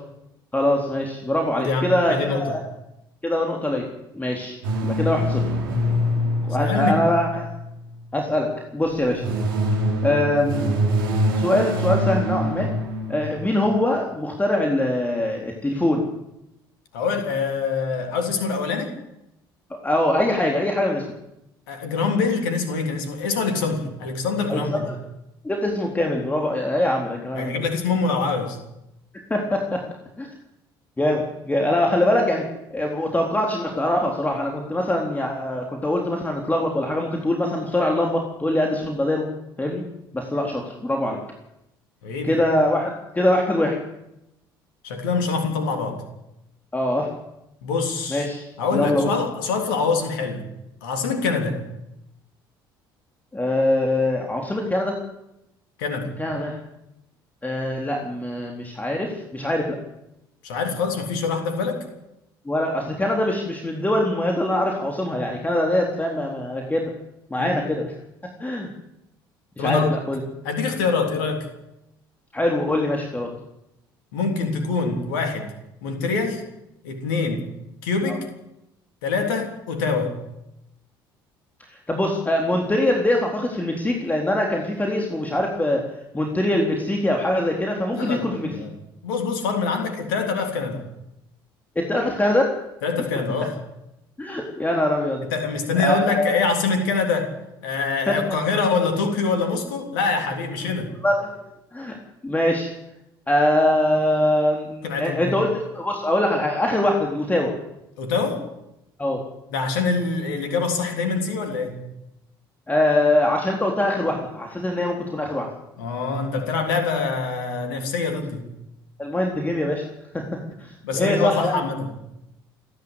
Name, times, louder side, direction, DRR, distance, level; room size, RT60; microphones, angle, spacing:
voice 1, 0.5-2.6 3.2-3.8 4.1-5.4 6.4-7.5 8.1-9.2 10.0-10.7 11.3-12.7 13.1-16.0 19.8-21.0 24.5-25.0 25.4-27.6 29.3-29.8 30.2-30.3 31.0-32.5 32.7-39.3 39.6-39.8 40.1-41.2 42.2-43.8 46.7-47.1 48.1-49.1 53.3-55.0 56.2-56.6 57.4-59.8 62.5-66.9 67.3-68.0 68.4-68.7 69.6-70.2 72.3-73.3 78.1-78.2 81.7-85.9 86.1-88.5 91.8-92.5 94.2-95.2 95.8-96.4 98.1-98.2 101.0-101.4 101.7-102.0 102.2-102.7 103.3-107.5 109.0-109.2 112.7-115.5 119.0-119.8 120.1-120.2 120.6-121.6, left 1 dB, 15° left, 1 dB, 3.8 m, -23 dB
voice 2, 1.6-2.4 6.6-7.0 16.9-18.9 21.7-24.9 27.4-28.6 42.0-42.3 44.8-46.0 47.6-48.3 48.6-50.5 50.8-51.6 55.8-56.1 60.4-61.9 67.4-67.6 69.6-69.9 70.4-71.5 74.1-75.5 75.8-76.4 76.8-77.5 77.8-78.3 79.0-80.2 87.9-88.7 89.0-90.8 92.8-93.6 95.3-97.3 97.6-100.9 104.8-105.4 108.0-108.4 109.5-111.8 115.8-118.5 120.8-121.9, left 4 dB, 70° left, 5 dB, 3.6 m, -25 dB
sound 1, 4.6-8.0 8.9-13.7, equal, 75° right, 4.4 m, -24 dB
28.5 x 12.0 x 8.3 m, 0.87 s
figure-of-eight pair, 55°, 12 cm